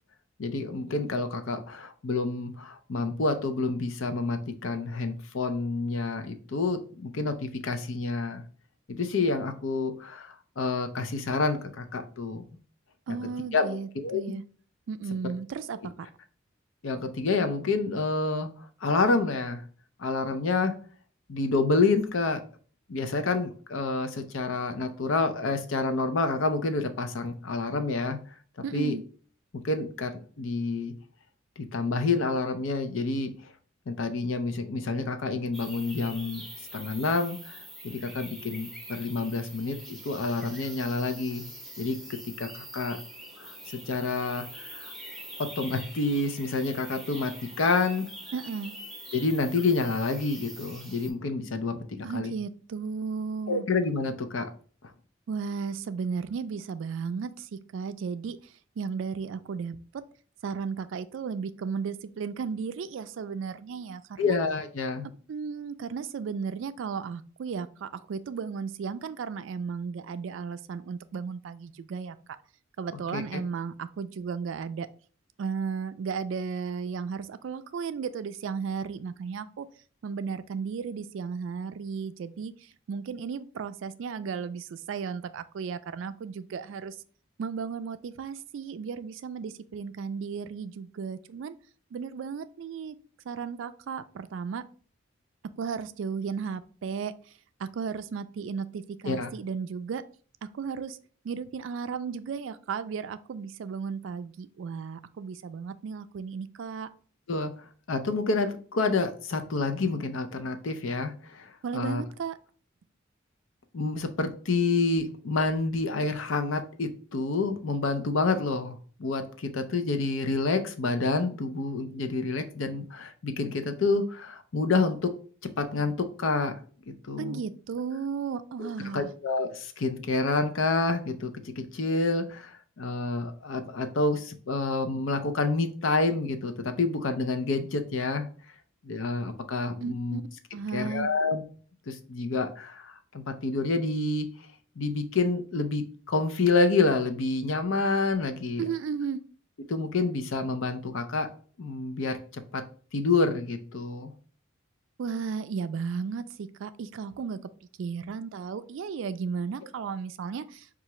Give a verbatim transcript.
Jadi mungkin kalau Kakak belum mampu atau belum bisa mematikan handphone-nya itu, mungkin notifikasinya. Itu sih yang aku, eee, kasih saran ke Kakak tuh. Yang Oh ketiga gitu mungkin ya, mhm, terus apa, seperti Kak? yang ketiga ya mungkin, eee, alarm ya, alarmnya didobelin, Kak. Biasanya kan, eee, secara natural eh, secara normal Kakak mungkin udah pasang alarm ya, Mhm. tapi mungkin kan di ditambahin alarmnya. Jadi yang tadinya misi misalnya Kakak ingin bangun jam setengah enam, jadi Kakak bikin per lima belas menit itu alarmnya nyala lagi. Jadi ketika Kakak secara otomatis misalnya Kakak tuh matikan, Heeh. jadi nanti dia nyala lagi gitu. Jadi mungkin bisa dua apa tiga Oh kali. gitu. Kira-kira gimana tuh, Kak? Wah, sebenarnya bisa banget sih, Kak. Jadi yang dari aku dapet, saran Kakak itu lebih ke mendisiplinkan diri ya sebenarnya ya, karena Iya iya. mhm, karena sebenarnya kalau aku ya, Kak, aku itu bangun siang kan karena emang nggak ada alasan untuk bangun pagi juga ya, Kak. Kebetulan Oke. emang aku juga nggak ada, eee, nggak ada yang harus aku lakuin gitu di siang hari, makanya aku membenarkan diri di siang hari. Jadi mungkin ini prosesnya agak lebih susah ya untuk aku ya, karena aku juga harus membangun motivasi biar bisa mendisiplinkan diri juga. Cuman bener banget nih saran Kakak. Pertama, aku harus jauhin H P, aku harus matiin notifikasi Iya. dan juga aku harus ngidupin alarm juga ya, Kak, biar aku bisa bangun pagi. Wah, aku bisa banget nih lakuin ini, Kak. Betul. Atau mungkin aku ada satu lagi mungkin alternatif ya, Boleh banget, eee, Kak. mmm, seperti mandi air hangat itu membantu banget loh buat kita tuh jadi rileks badan, tubuh jadi rileks dan bikin kita tuh mudah untuk cepat ngantuk, Kak, Oh gitu. gitu. Terus Kakak Wah. juga skincare-an kah gitu kecil-kecil, eee, at atau s eee, melakukan me time gitu, tetapi bukan dengan gadget ya. Ya apakah, mmm, Mhm, paham. skincare-an, terus juga tempat tidurnya di dibikin lebih comfy lagilah, lebih nyaman lagi. Mhm mhm. Itu mungkin bisa membantu Kakak, mmm, biar cepat tidur gitu. Wah, iya banget sih, Kak. Ih, Kak, aku nggak kepikiran tahu. Iya ya, gimana kalau misalnya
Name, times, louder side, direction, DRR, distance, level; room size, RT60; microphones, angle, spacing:
voice 1, 0.4-8.4 8.9-12.5 13.5-14.4 16.8-18.5 18.8-19.6 20.0-20.7 21.3-22.4 22.9-28.2 28.7-29.0 29.6-30.9 31.6-33.3 33.9-36.5 36.7-37.6 37.8-41.5 41.8-42.0 42.4-43.0 43.4-43.5 43.9-44.9 45.4-48.1 49.1-51.8 52.1-52.3 53.5-54.5 64.2-65.1 73.1-73.4 99.1-99.3 107.3-107.5 107.9-112.0 113.7-125.1 125.6-126.5 127.0-127.4 128.6-131.3 131.6-138.3 138.8-140.2 140.7-141.4 141.9-144.3 144.8-148.6 149.7-151.3 151.6-152.6 152.9-154.1, left 3 dB, 75° left, 8 dB, 0.6 m, -28 dB
voice 2, 13.1-14.4 14.9-16.1 28.6-29.0 48.3-48.8 52.0-53.7 55.3-60.0 60.4-64.4 65.3-72.2 72.8-74.9 75.4-79.7 80.0-87.0 87.4-91.6 91.9-93.0 93.3-94.6 95.6-97.1 97.6-100.0 100.4-101.0 101.2-106.9 111.6-112.4 127.2-129.1 139.8-140.2 140.5-141.1 148.6-149.2 155.0-157.5 157.8-160.7, right 6 dB, 70° right, 13 dB, 0.3 m, -34 dB
sound 1, 35.5-51.1, right 1 dB, ahead, 0.7 m, -44 dB
5.6 x 2.4 x 3.0 m, 0.43 s
head